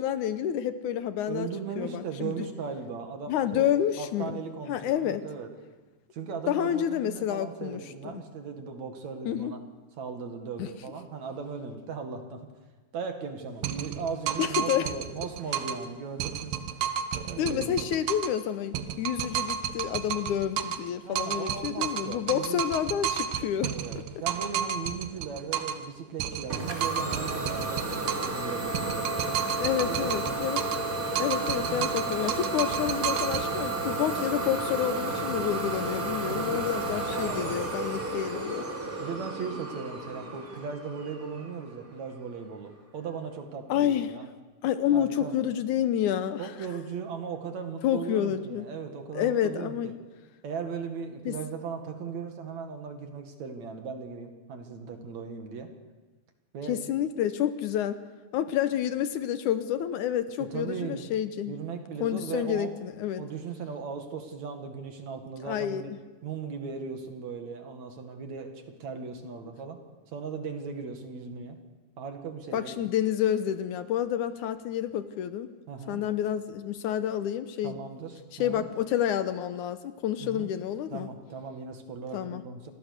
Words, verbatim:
Bunlarla ilgili de hep böyle haberler çıkıyor bak. De, şimdi dövmüş galiba. Adam ha dövmüş mü? Ha evet. evet. Çünkü adam daha önce de mesela okumuştum. İşte dedi bir boksör dedi bana saldırdı dövdü falan. Hani adam ölmemiş de Allah'tan. Dayak yemiş ama. Ağzı mosmor yani gördüm. Değil mi? Mesela şey demiyoruz ama yüzücü gitti adamı dövdü diye falan öyle bir şey değil mi? Bu boksörlerden çıkıyor. Ya böyle yüzücüler ve bisikletçiler. Evet evet. Evet evet gerçekten. Yani futbolcuların bu kadar çıkmıyor. Futbol ya da boksör olduğu için mi vurgulanıyor bilmiyorum. O yüzden şey geliyor. Benlik değilim. Bir de ben şeyi çok seviyorum mesela. Plajda voleybol oynuyoruz ya. Plaj voleybolu. O da bana çok tatlı Ay. ya. Ay ama yani o çok yorucu değil mi ya? Çok yorucu ama o kadar mutlu Çok yorucu. Ki. Evet o kadar Evet ama ki. Eğer böyle bir plajda Biz... falan takım görürsem hemen onlara girmek isterim yani. Ben de gireyim. Hani sizin takımda oynayayım diye. Ve... Kesinlikle çok güzel. Ama plajda yürümesi bile çok zor ama evet çok e, yorucu ve şeyci. Yürümek bile Kondisyon gerektiğini. Evet. O düşünsene o Ağustos sıcağında güneşin altında zaten bir mum gibi eriyorsun böyle. Ondan sonra bir de çıkıp terliyorsun orada falan. Sonra da denize giriyorsun yüzmeye. Harika bir şey. Bak şimdi denizi özledim ya. Bu arada ben tatil yeri bakıyordum. Aha. Senden biraz müsaade alayım. Şey, Tamamdır. Şey bak otel ayarlamam lazım. Konuşalım Hı-hı. gene olur mu? Tamam tamam yine sporlar tamam. konuşalım.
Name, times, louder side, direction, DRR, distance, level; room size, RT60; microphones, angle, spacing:
voice 1, 0.0-1.5 1.8-2.5 3.3-4.4 4.7-5.2 6.5-8.2 9.2-9.5 10.6-10.7 14.4-14.9 17.4-23.7 29.6-30.6 31.2-38.7 43.7-44.1 44.6-46.5 47.8-48.7 49.1-49.9 51.3-51.4 56.7-58.0 58.3-61.5 62.0-63.2 65.5-65.9 72.5-75.5 75.9-77.8 78.4-81.1 82.1-82.4, left 10 dB, 75° left, 11 dB, 2.2 m, -29 dB
voice 2, 1.3-5.5 6.1-9.6 10.0-12.5 12.9-16.6 17.2-17.7 21.0-22.6 23.6-29.3 29.7-30.3 31.7-31.9 36.2-36.8 39.0-44.3 44.9-45.3 46.4-49.9 50.4-55.7 56.5-56.8 60.4-61.0 61.5-62.7 63.2-65.9 66.2-69.8 70.1-71.6 72.0-72.7 75.7-76.0 77.6-78.7 80.2-80.5 80.9-82.7, right 5 dB, 60° right, 5 dB, 3.1 m, -38 dB
sound 1, 13.6-15.9 16.2-18.4 18.7-20.9 21.2-25.9 26.2-28.4 28.7-30.9 31.2-33.5, right 9 dB, 85° right, 2.8 m, -32 dB
Idling / Domestic sounds home sounds, 26.5-42.0, right 2 dB, 25° right, 2.8 m, -32 dB
27.5 x 21.0 x 6.7 m, 1.3 s
omnidirectional pair, 3.8 m